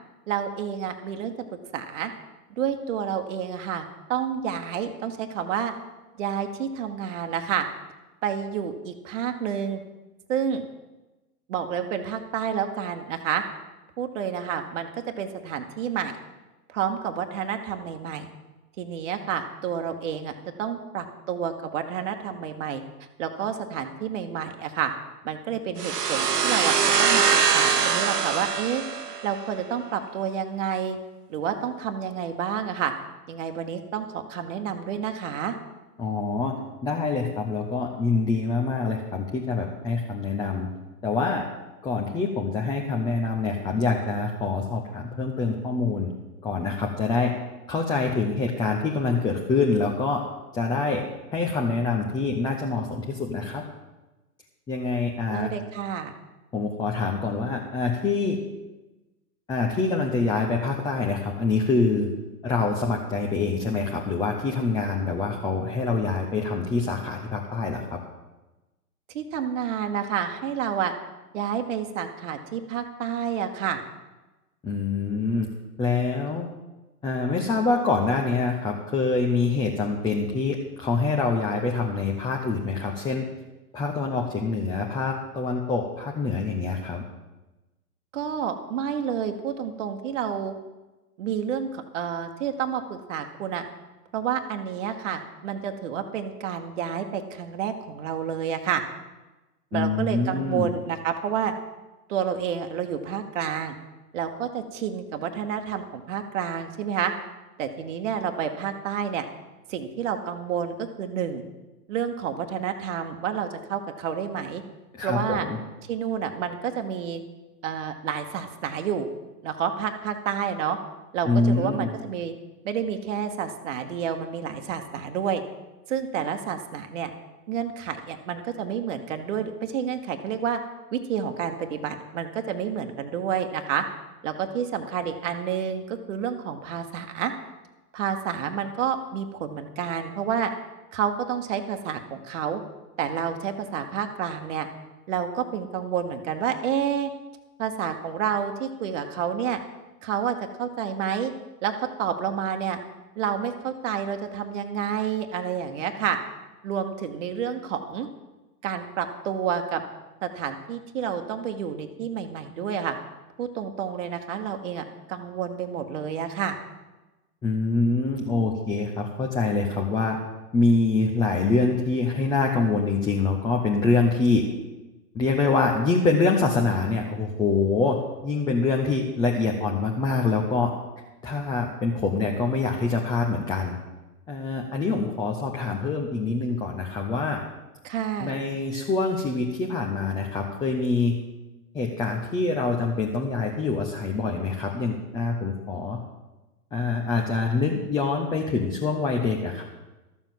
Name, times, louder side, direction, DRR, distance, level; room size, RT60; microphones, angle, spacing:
voice 1, 0.3-1.3 1.7-2.1 2.6-5.7 6.2-7.6 8.2-9.8 10.3-10.6 11.5-13.4 14.0-14.9 15.2-16.2 16.7-18.3 18.8-20.3 20.6-22.8 23.2-24.9 25.2-28.8 29.2-31.0 31.3-32.9 33.3-35.5 55.3-56.1 69.1-70.9 71.3-73.8 88.1-90.5 91.2-93.6 94.1-98.8 99.7-101.5 102.1-103.8 104.1-107.1 107.6-109.3 109.7-111.4 111.9-114.6 115.0-115.5 115.9-117.2 117.6-119.1 119.4-120.8 121.1-122.3 122.6-125.4 125.9-127.1 127.5-130.6 130.9-133.8 134.2-137.3 137.9-140.5 140.9-142.6 143.0-144.7 145.1-147.1 147.6-149.6 150.0-151.3 151.6-152.8 153.2-156.2 156.6-158.1 158.6-159.8 160.2-163.0 163.4-166.6 187.8-188.4, right 8 dB, 50° right, 5 dB, 1.3 m, -29 dB
sound 1, 25.8-29.5, right 6 dB, 75° right, 1.2 m, -23 dB
voice 2, 36.0-36.5 36.8-40.7 41.0-41.4 41.8-46.1 46.4-47.3 47.7-50.2 50.5-51.0 51.3-53.6 54.7-55.5 56.5-58.4 59.5-62.1 62.4-68.0 74.6-75.5 75.8-76.5 77.0-83.3 83.7-87.0 99.7-100.7 115.0-115.6 121.3-121.9 167.4-170.2 170.5-174.4 175.1-178.0 178.2-180.7 181.2-183.8 184.3-187.4 188.2-191.2 191.7-196.0 196.7-199.6, left 4 dB, 10° left, 0 dB, 0.7 m, -25 dB
13.5 x 7.1 x 7.5 m, 1.1 s
figure-of-eight pair, 120°, 47 cm